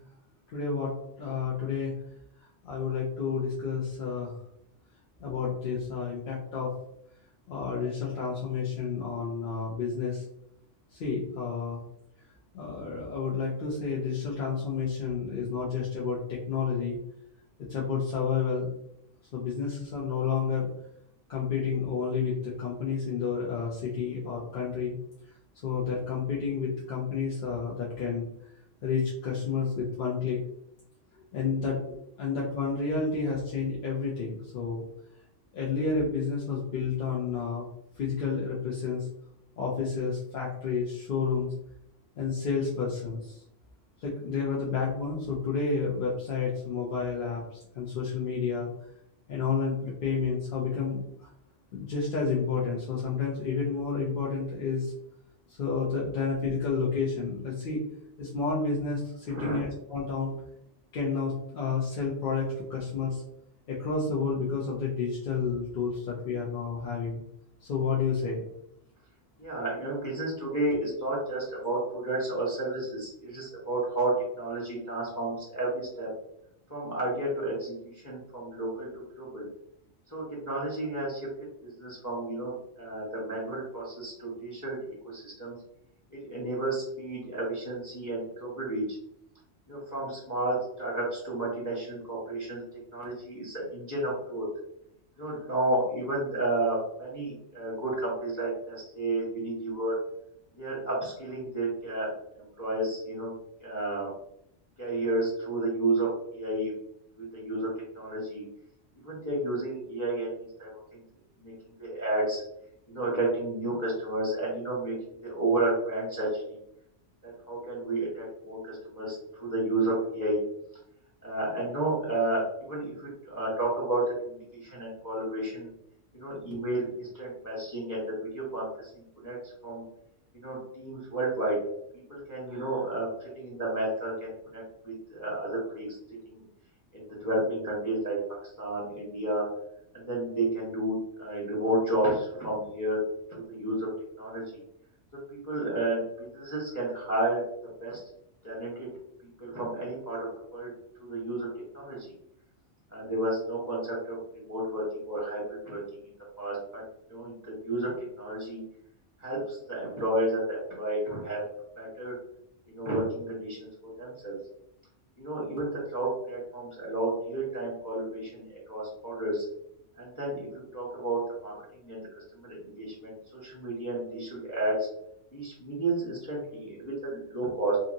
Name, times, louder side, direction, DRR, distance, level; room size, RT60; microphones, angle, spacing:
voice 1, 0.5-0.9 1.2-1.9 2.6-4.4 5.2-6.7 7.5-10.2 10.9-11.8 12.5-17.0 17.7-18.7 19.3-20.7 21.3-24.9 25.6-28.3 28.8-30.4 31.3-34.8 35.5-37.7 38.0-39.1 39.6-41.5 42.2-43.4 44.0-48.7 49.3-51.3 51.7-54.9 55.6-57.8 58.2-60.3 60.9-63.2 63.7-67.2 67.6-68.4, left 5 dB, 55° left, -5 dB, 0.7 m, -30 dB
voice 2, 59.3-59.6 69.4-76.1 76.7-77.7 78.0-78.9 79.2-79.5 80.1-81.2 81.6-85.5 86.1-88.8 89.7-92.6 92.9-94.4 95.2-100.0 100.6-102.1 102.6-103.3 103.6-104.1 104.8-106.7 107.2-107.7 107.9-108.4 109.0-110.3 110.6-111.0 111.4-111.5 111.8-112.4 112.9-114.9 115.2-116.6 117.2-120.4 121.2-125.7 126.1-128.0 128.3-129.8 130.3-131.6 132.1-133.1 133.3-136.0 136.3-136.4 136.9-138.2 138.4-139.5 139.9-143.0 143.3-143.9 144.2-144.6 145.3-147.4 147.8-148.0 148.4-148.9 149.4-150.7 151.0-151.5 151.7-152.0 152.9-155.8 156.4-156.8 157.1-157.9 158.2-158.6 159.2-161.4 161.8-162.1 162.7-163.6 164.0-164.4 165.2-169.4 170.0-172.0 172.3-174.9 175.3-177.8, right 2 dB, 20° left, -5 dB, 0.8 m, -31 dB
2.8 x 2.5 x 2.5 m, 0.75 s
omnidirectional pair, 1.2 m